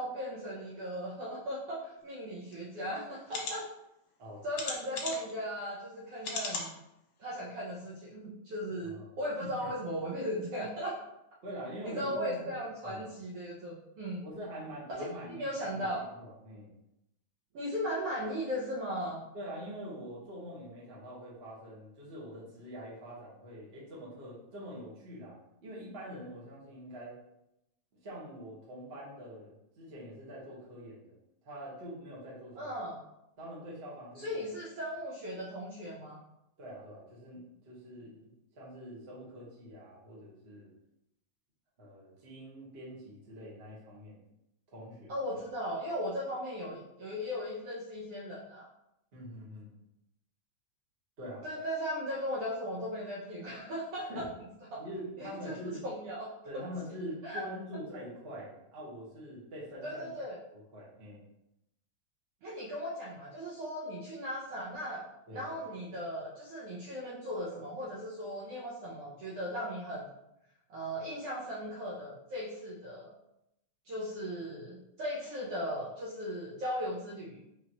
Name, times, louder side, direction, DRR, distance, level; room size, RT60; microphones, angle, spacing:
voice 1, 0.0-3.7 4.4-6.7 7.2-10.9 11.8-14.2 15.3-16.0 17.5-19.2 32.6-33.0 34.2-36.2 45.1-48.7 51.4-54.2 54.7-54.8 55.2-56.6 57.2-57.4 59.8-60.4 62.4-65.0 65.3-70.1 70.7-73.1 73.8-77.4, equal, 65° right, -6 dB, 1.5 m, -37 dB
sound 1, 2.5-2.6 3.3-3.5 4.5-5.3 6.2-6.7 7.2-7.3 7.7-7.8, left 4 dB, 65° left, 1.6 m, -36 dB
voice 2, 11.4-12.5 12.8-13.0 14.2-16.7 19.3-27.2 28.0-31.2 31.4-32.7 33.4-34.4 36.6-38.3 38.6-40.7 41.8-44.2 44.7-45.1 49.1-49.7 51.2-51.4 54.0-54.2 54.7-55.8 56.4-60.2 60.5-61.2 65.3-65.5, equal, 35° right, -7 dB, 0.9 m, -44 dB
4.2 x 4.1 x 2.9 m, 0.84 s
omnidirectional pair, 3.4 m